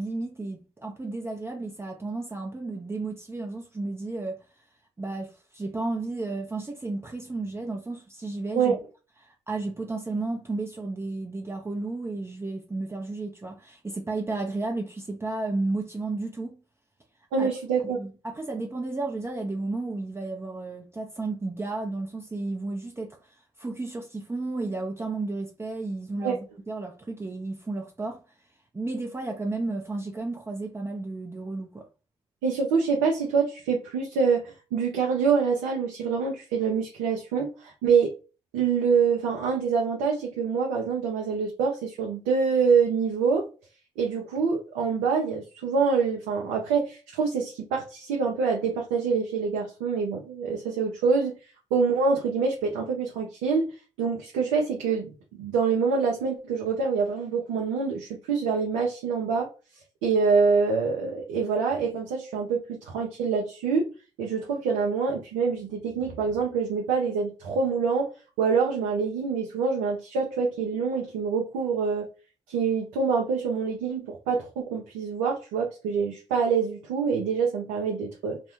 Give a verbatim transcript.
limite est un peu désagréable et ça a tendance à un peu me démotiver dans le sens où je me dis, heu, bah, j'ai pas envie, heu enfin, je sais que c'est une pression que j'ai dans le sens où si j'y vais, je vais Ouais. ah, je vais potentiellement tomber sur des des gars relous et je vais me faire juger, tu vois? Et c'est pas hyper agréable et puis c'est pas, heu, motivant du tout. Ah mais Alors, je suis d'accord. hem, après ça dépend des heures, je veux dire, il y a des moments où il va y avoir, heu, quatre cinq gars dans le sens et ils vont juste être focus sur ce qu'ils font et il y a aucun manque de respect, ils ont leurs Ouais. écouteurs, leurs trucs et ils font leur sport. Mais des fois, il y a quand même, enfin, j'ai quand même croisé pas mal de de relous, quoi. Et surtout, je sais pas si toi tu fais plus, heu, du cardio à la salle ou si vraiment tu fais de la musculation, mais le enfin, un des avantages, c'est que moi, par exemple, dans ma salle de sport, c'est sur deux niveaux et du coup, en bas, il y a souvent l enfin, après, je trouve c'est ce qui participe un peu à départager les filles et les garçons, mais bon, heu, ça c'est autre chose. Au moins, entre guillemets, je peux être un peu plus tranquille. Donc ce que je fais, c'est que dans les moments de la semaine que je repère où il y a vraiment beaucoup moins de monde, je suis plus vers les machines en bas et heu et voilà et comme ça, je suis un peu plus tranquille là-dessus et je trouve qu'il y en a moins et puis même j'ai des techniques, par exemple, je mets pas des habits trop moulants ou alors je mets un legging, mais souvent je mets un t-shirt, tu vois, qui est long et qui me recouvre, heu, qui tombe un peu sur mon legging pour pas trop qu'on puisse voir, tu vois? Parce que j'ai je suis pas à l'aise du tout et déjà ça me permet d'être, heu,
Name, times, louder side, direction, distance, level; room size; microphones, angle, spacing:
voice 1, 0.0-4.4 5.0-8.8 9.2-16.6 17.4-17.5 17.9-23.2 23.6-26.4 26.7-28.2 28.7-31.9, right 2 dB, 20° right, 0.5 m, -33 dB
voice 2, 17.3-18.0 26.2-26.4 32.4-38.1 38.5-43.5 44.0-51.3 51.7-55.1 55.4-59.5 60.0-63.9 64.2-68.1 68.4-72.1 72.5-78.4, right 5 dB, 80° right, 0.5 m, -25 dB
2.3 x 2.1 x 3.0 m
hypercardioid pair, 45°, 14 cm